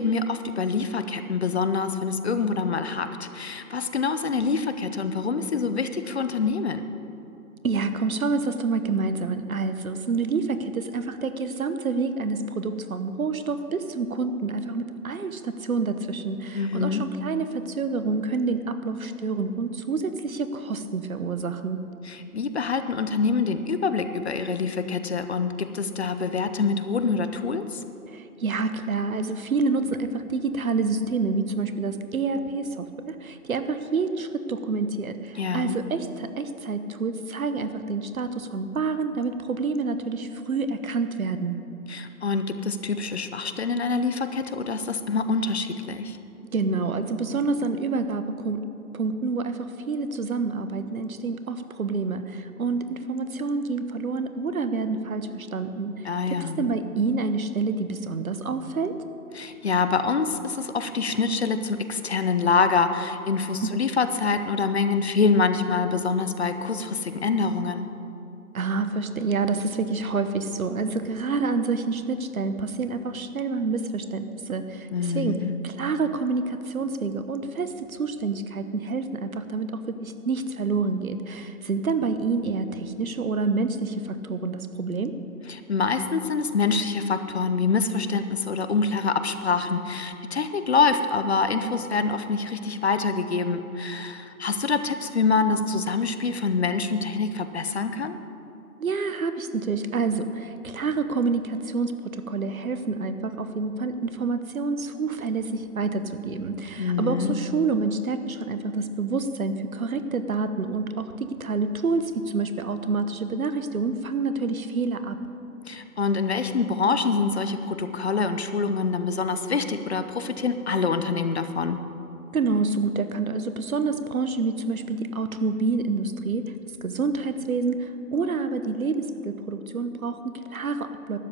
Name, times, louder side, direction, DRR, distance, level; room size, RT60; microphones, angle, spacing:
voice 1, 0.0-6.8 16.5-17.1 22.0-27.8 35.3-35.8 41.9-46.2 56.0-56.7 59.3-67.9 74.9-75.5 85.5-98.2 106.8-107.4 115.7-121.8, left 4 dB, 45° left, 10 dB, 0.7 m, -25 dB
voice 2, 7.6-21.8 28.1-41.6 46.5-48.6 48.9-56.1 56.6-58.9 63.6-63.7 68.5-75.4 75.6-85.1 98.8-115.2 122.3-126.4 126.8-131.2, right 4 dB, 65° right, 10 dB, 1.1 m, -28 dB
12.5 x 7.7 x 8.4 m, 2.8 s
figure-of-eight pair, 155°, 45 cm